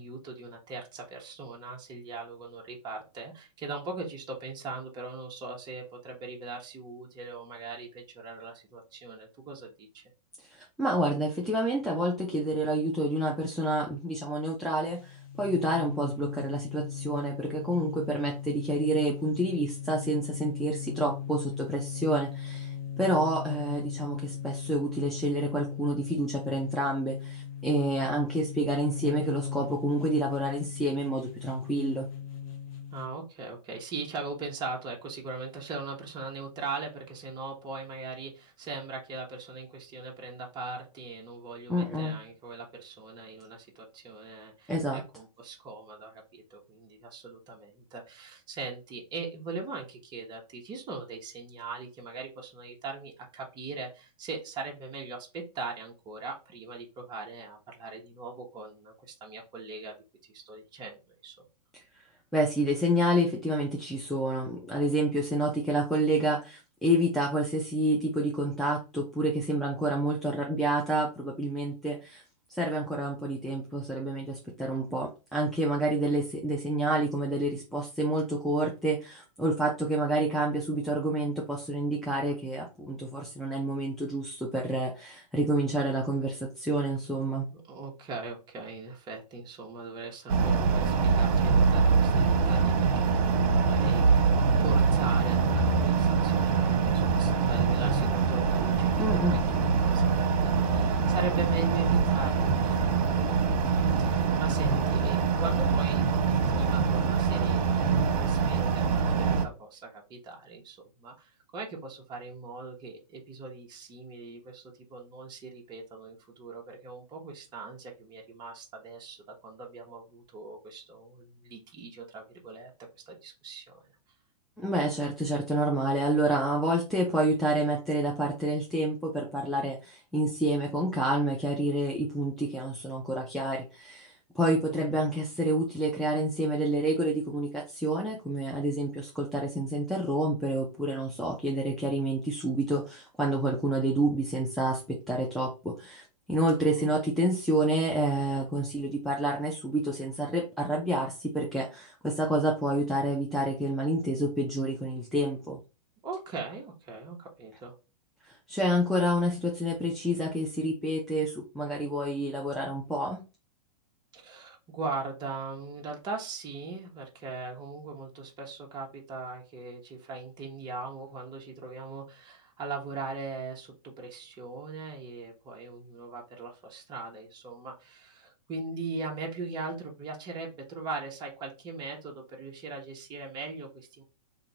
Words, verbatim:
aiuto di una terza persona se il dialogo non riparte, che da un po' che ci sto pensando, però non so se potrebbe rivelarsi utile o magari peggiorare la situazione. Tu cosa dici? Ma guarda, effettivamente a volte chiedere l'aiuto di una persona, diciamo, neutrale può aiutare un po' a sbloccare la situazione, perché comunque permette di chiarire punti di vista senza sentirsi troppo sotto pressione. Però eh, diciamo che spesso è utile scegliere qualcuno di fiducia per entrambe e anche spiegare insieme che lo scopo comunque è di lavorare insieme in modo più tranquillo. Ah, okay, okay. Sì, ci avevo pensato, ecco, sicuramente c'era una persona neutrale perché se no poi magari sembra che la persona in questione prenda parti e non voglio mettere Mm-mm. anche quella persona in una situazione, ecco, Esatto. un po' scomoda, capito? Quindi assolutamente. Senti, e volevo anche chiederti, ci sono dei segnali che magari possono aiutarmi a capire se sarebbe meglio aspettare ancora prima di provare a parlare di nuovo con questa mia collega di cui ti sto dicendo, insomma? Beh sì, dei segnali effettivamente ci sono. Ad esempio, se noti che la collega evita qualsiasi tipo di contatto oppure che sembra ancora molto arrabbiata, probabilmente serve ancora un po' di tempo, sarebbe meglio aspettare un po'. Anche magari delle se- dei segnali come delle risposte molto corte o il fatto che magari cambia subito argomento possono indicare che appunto forse non è il momento giusto per eh, ricominciare la conversazione, insomma. Okay, okay, in effetti insomma dovrei essere un po' più perspicace e notare questi dettagli per non magari forzare una conversazione perché insomma se fa rivelarsi tutto alla luce poi Mm-mm. probabilmente sarebbe sarebbe meglio evitarlo effettivamente. Ma senti, e quando poi il clima torna sereno, comunque si vede che cosa possa capitare insomma, com'è che posso fare in modo che episodi simili di questo tipo non si ripetano in futuro? Perché ho un po' quest'ansia che mi è rimasta adesso da quando abbiamo avuto questo "litigio", tra virgolette, questa discussione. Beh, certo, certo, è normale. Allora, a volte può aiutare a mettere da parte del tempo per parlare insieme con calma e chiarire i punti che non sono ancora chiari. Poi potrebbe anche essere utile creare insieme delle regole di comunicazione, come ad esempio ascoltare senza interrompere, oppure, non so, chiedere chiarimenti subito quando qualcuno ha dei dubbi senza aspettare troppo. Inoltre, se noti tensione, eh, consiglio di parlarne subito senza arre- arrabbiarsi, perché questa cosa può aiutare a evitare che il malinteso peggiori con il tempo. Okay, okay, ho capito. C'è ancora una situazione precisa che si ripete, su magari vuoi lavorare un po'? Guarda, in realtà sì, perché comunque molto spesso capita che ci fraintendiamo quando ci troviamo a lavorare sotto pressione e poi ognuno va per la sua strada, insomma. Quindi a me più che altro piacerebbe trovare, sai, qualche metodo per riuscire a gestire meglio questi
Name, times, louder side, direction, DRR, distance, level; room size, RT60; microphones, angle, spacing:
voice 1, 0.0-10.0 23.4-23.6 27.9-28.2 32.9-59.9 60.3-61.5 74.6-74.7 87.5-92.9 93.3-99.4 99.8-106.0 106.3-122.7 123.1-123.8 134.6-134.9 146.5-146.9 156.0-157.7 164.1-184.0, right 4 dB, 20° right, -1 dB, 0.9 m, -40 dB
voice 2, 10.5-32.1 41.7-42.2 44.7-45.0 62.3-72.2 72.5-87.5 99.0-99.4 124.6-155.6 158.3-163.2, right 1 dB, ahead, -3 dB, 0.5 m, -29 dB
sound 1, 14.9-33.1, left 9 dB, 55° left, 0.9 m, -38 dB
sound 2, 90.3-109.4, right 5 dB, 60° right, 1.0 m, -24 dB
2.9 x 2.7 x 3.9 m, 0.31 s
hypercardioid pair, 135°, 21 cm